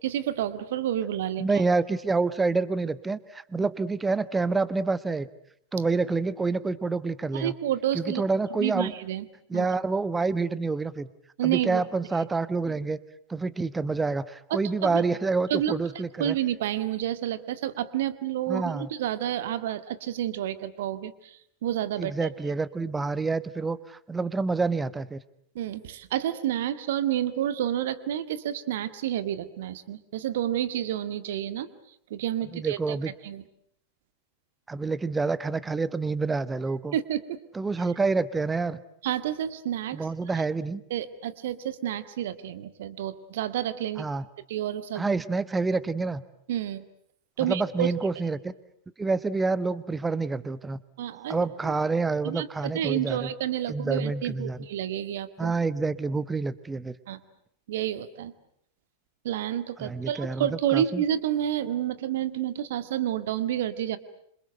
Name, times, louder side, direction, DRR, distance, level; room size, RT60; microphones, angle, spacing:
voice 1, 0.0-1.6 7.3-8.2 8.6-9.2 9.5-9.7 11.4-11.8 14.5-15.0 15.5-15.7 16.2-22.3 25.5-31.7 32.1-33.4 36.9-37.4 39.0-40.1 40.3-40.4 40.9-44.1 44.5-45.1 46.5-46.9 47.4-47.9 51.0-51.4 51.6-51.8 52.2-55.5 57.1-57.2 57.7-58.3 59.2-64.0, right 11 dB, 55° right, 12 dB, 1.8 m, -29 dB
voice 2, 1.4-5.3 5.7-7.5 7.9-8.9 9.5-11.1 11.4-13.0 13.3-16.4 18.5-18.9 22.0-25.2 32.5-33.1 34.7-36.9 37.5-38.8 39.9-40.8 44.0-44.2 45.0-46.2 47.4-48.5 49.0-50.8 51.3-53.3 53.7-54.6 55.4-57.0 59.8-61.0, right 3 dB, 10° right, 16 dB, 1.2 m, -27 dB
27.0 x 27.0 x 7.9 m, 0.69 s
figure-of-eight pair, 90°, 0 cm